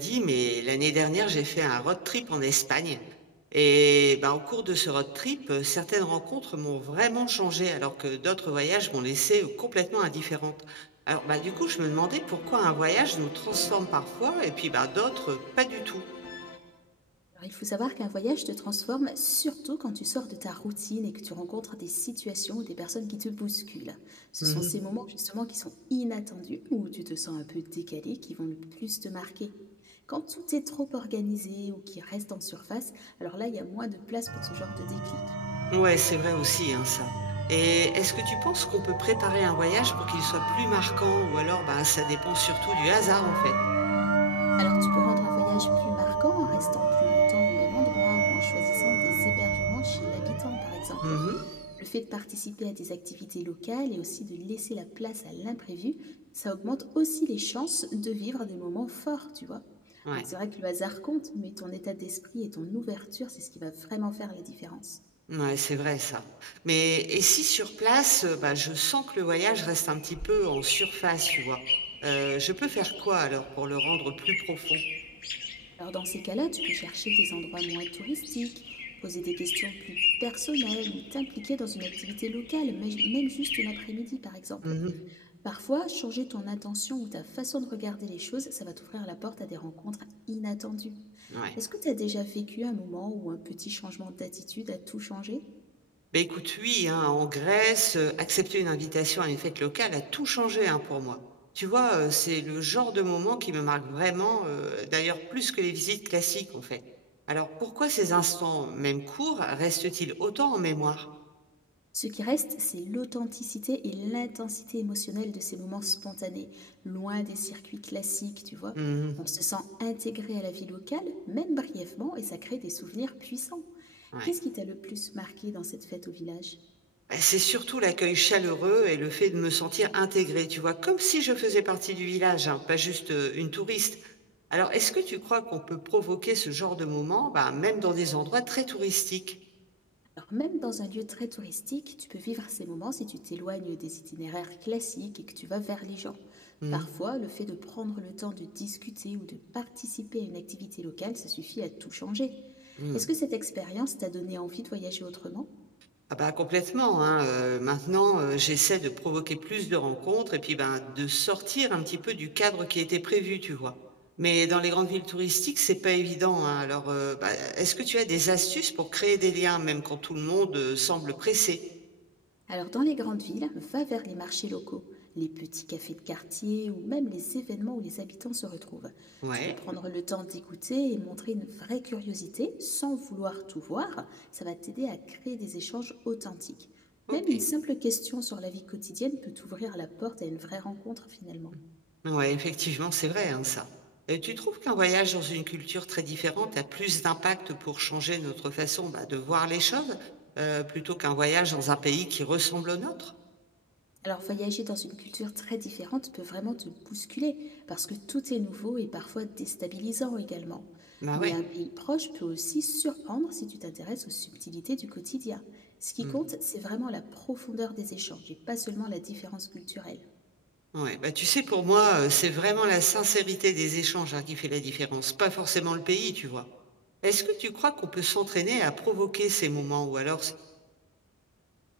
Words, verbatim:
Dis, mais l'année dernière, j'ai fait un road trip en Espagne. Et ben, au cours de ce road trip, euh, certaines rencontres m'ont vraiment changé, alors que d'autres voyages m'ont laissé euh, complètement indifférente. Alors, bah, du coup, je me demandais pourquoi un voyage nous transforme parfois, et puis bah, d'autres, euh, pas du tout. Alors, il faut savoir qu'un voyage te transforme surtout quand tu sors de ta routine et que tu rencontres des situations ou des personnes qui te bousculent. Ce sont ces Mhm. moments justement qui sont inattendus, où tu te sens un peu décalé, qui vont le plus te marquer. Quand tout est trop organisé ou qui reste en surface, alors là, il y a moins de place pour ce genre de déclic. Ouais, c'est vrai aussi, hein, ça. Et est-ce que tu penses qu'on peut préparer un voyage pour qu'il soit plus marquant, ou alors bah, ça dépend surtout du hasard, en fait? Alors tu peux rendre un voyage plus marquant en restant plus longtemps au même endroit ou en choisissant des hébergements chez l'habitant, par exemple. Mhm. Le fait de participer à des activités locales et aussi de laisser la place à l'imprévu, ça augmente aussi les chances de vivre des moments forts, tu vois. Donc Ouais. c'est vrai que le hasard compte, mais ton état d'esprit et ton ouverture, c'est ce qui va vraiment faire la différence. Ouais, c'est vrai ça. Mais et si sur place, heu, bah, je sens que le voyage reste un petit peu en surface, tu vois? Heu, je peux faire quoi alors pour le rendre plus profond? Alors dans ces cas-là, tu peux chercher des endroits moins touristiques, poser des questions plus personnelles ou t'impliquer dans une activité locale, mais- même juste une après-midi par exemple. Mmh. Parfois, changer ton intention ou ta façon de regarder les choses, ça va t'ouvrir la porte à des rencontres inattendues. Ouais. Est-ce que tu as déjà vécu un moment où un petit changement d'attitude a tout changé? Beh, écoute, oui, hein, en Grèce, heu, accepter une invitation à une fête locale a tout changé, hein, pour moi. Tu vois, heu, c'est le genre de moment qui me marque vraiment, heu, d'ailleurs plus que les visites classiques, en fait. Alors pourquoi ces instants, même courts, restent-ils autant en mémoire? Ce qui reste, c'est l'authenticité et l'intensité émotionnelle de ces moments spontanés, loin des circuits classiques, tu vois. On Mmh. se sent intégré à la vie locale, même brièvement, et ça crée des souvenirs puissants. Ouais. Qu'est-ce qui t'a le plus marqué dans cette fête au village? Bah, c'est surtout l'accueil chaleureux et le fait de me sentir intégrée, tu vois? Comme si je faisais partie du village, hein, pas juste, heu, une touriste. Alors, est-ce que tu crois qu'on peut provoquer ce genre de moment, bah, même dans des endroits très touristiques? Alors même dans un lieu très touristique, tu peux vivre ces moments si tu t'éloignes des itinéraires classiques et que tu vas vers les gens. Mmh. Parfois, le fait de prendre le temps de discuter ou de participer à une activité locale, ça suffit à tout changer. Est-ce que Mmh. cette expérience t'a donné envie de voyager autrement? Ah bah, complètement, hein, heu, maintenant, heu, j'essaie de provoquer plus de rencontres et puis, ben, de sortir un petit peu du cadre qui était prévu, tu vois? Mais dans les grandes villes touristiques, c'est pas évident, hein, alors, heu, bah, est-ce que tu as des astuces pour créer des liens, même quand tout le monde, heu, semble pressé? Alors dans les grandes villes, va vers les marchés locaux, les petits cafés de quartier ou même les événements où les habitants se retrouvent. Tu peux Ouais. prendre le temps d'écouter et montrer une vraie curiosité sans vouloir tout voir. Ça va t'aider à créer des échanges authentiques. Même une OK. simple question sur la vie quotidienne peut t'ouvrir la porte à une vraie rencontre finalement. Ouais, effectivement, c'est vrai, hein, ça. Et tu trouves qu'un voyage dans une culture très différente a plus d'impact pour changer notre façon, bah, de voir les choses, heu, plutôt qu'un voyage dans un pays qui ressemble au nôtre? Alors voyager dans une culture très différente peut vraiment te bousculer parce que tout est nouveau et parfois déstabilisant également. Bah, Mais un ouais. pays proche peut aussi surprendre si tu t'intéresses aux subtilités du quotidien. Ce qui compte, Mmh. c'est vraiment la profondeur des échanges et pas seulement la différence culturelle. Ouais, bah, tu sais, pour moi, heu, c'est vraiment la sincérité des échanges, hein, qui fait la différence, pas forcément le pays, tu vois? Est-ce que tu crois qu'on peut s'entraîner à provoquer ces moments ou alors c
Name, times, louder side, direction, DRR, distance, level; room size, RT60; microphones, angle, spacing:
voice 1, 0.0-3.0 3.5-16.0 24.4-24.7 35.7-37.1 37.5-43.5 51.0-51.4 60.0-60.2 65.3-71.6 72.0-74.8 84.6-84.9 91.3-91.6 96.1-101.2 101.6-106.8 107.3-111.1 118.7-119.1 124.1-124.3 127.1-134.0 134.5-139.3 146.6-146.9 152.8-153.0 156.1-163.7 164.2-171.6 179.2-179.6 187.1-187.2 191.5-191.6 192.0-193.7 194.1-200.1 200.4-203.1 211.0-211.3 216.0-216.2 220.7-226.4 227.0-230.3, right 4 dB, 50° right, 12 dB, 1.0 m, -27 dB
sound 1, 11.1-16.6, left 2 dB, 70° left, 3.2 m, -40 dB
voice 2, 17.3-29.6 29.8-35.2 44.6-65.0 75.8-84.7 85.1-95.4 111.9-126.6 140.2-155.5 172.5-174.8 175.1-186.6 187.1-191.5 204.0-220.0, left 1 dB, 15° left, 7 dB, 1.1 m, -35 dB
sound 2, 34.3-51.8, right 4 dB, 75° right, 1.3 m, -28 dB
sound 3, 69.9-79.0 79.3-81.5 81.8-83.8, left 6 dB, 40° left, 1.9 m, -32 dB
26.5 x 24.5 x 8.7 m, 1.2 s
head